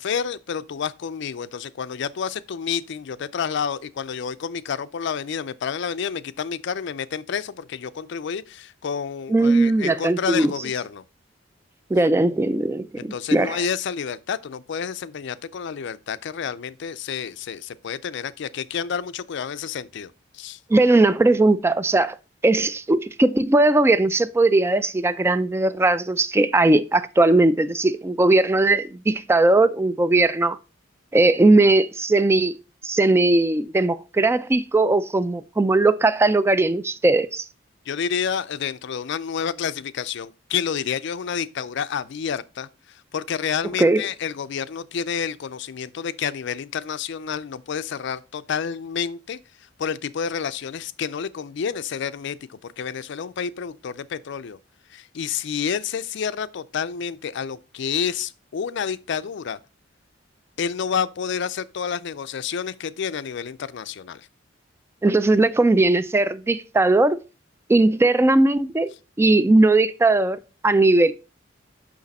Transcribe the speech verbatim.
Fer, pero tú vas conmigo. Entonces, cuando ya tú haces tu meeting, yo te traslado y cuando yo voy con mi carro por la avenida, me paran en la avenida, me quitan mi carro y me meten preso porque yo contribuí con, mm, eh, en contra del gobierno. Ya, ya entiendo, ya entiendo. Entonces claro. No hay esa libertad, tú no puedes desempeñarte con la libertad que realmente se, se, se puede tener aquí. Aquí hay que andar mucho cuidado en ese sentido. Pero una pregunta, o sea, es, ¿qué tipo de gobierno se podría decir a grandes rasgos que hay actualmente? Es decir, un gobierno de dictador, un gobierno eh, me, semi, semidemocrático, o cómo, cómo lo catalogarían ustedes? Yo diría, dentro de una nueva clasificación, que lo diría yo es una dictadura abierta, porque realmente okay. el gobierno tiene el conocimiento de que a nivel internacional no puede cerrar totalmente por el tipo de relaciones que no le conviene ser hermético, porque Venezuela es un país productor de petróleo. Y si él se cierra totalmente a lo que es una dictadura, él no va a poder hacer todas las negociaciones que tiene a nivel internacional. Entonces le conviene ser dictador internamente y no dictador a nivel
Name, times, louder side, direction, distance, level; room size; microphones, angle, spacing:
voice 1, 0.0-11.0 13.0-20.6 37.9-49.4 49.8-54.6 54.9-59.6 60.6-64.3, left 7 dB, 65° left, 0.4 m, -29 dB
voice 2, 9.3-10.5 11.9-13.6 20.7-22.1 22.4-30.6 31.1-32.5 32.8-37.4 43.8-44.0 65.0-67.2 67.7-68.9 69.2-71.1, right 2 dB, 15° right, 0.3 m, -19 dB
6.4 x 5.9 x 4.1 m
head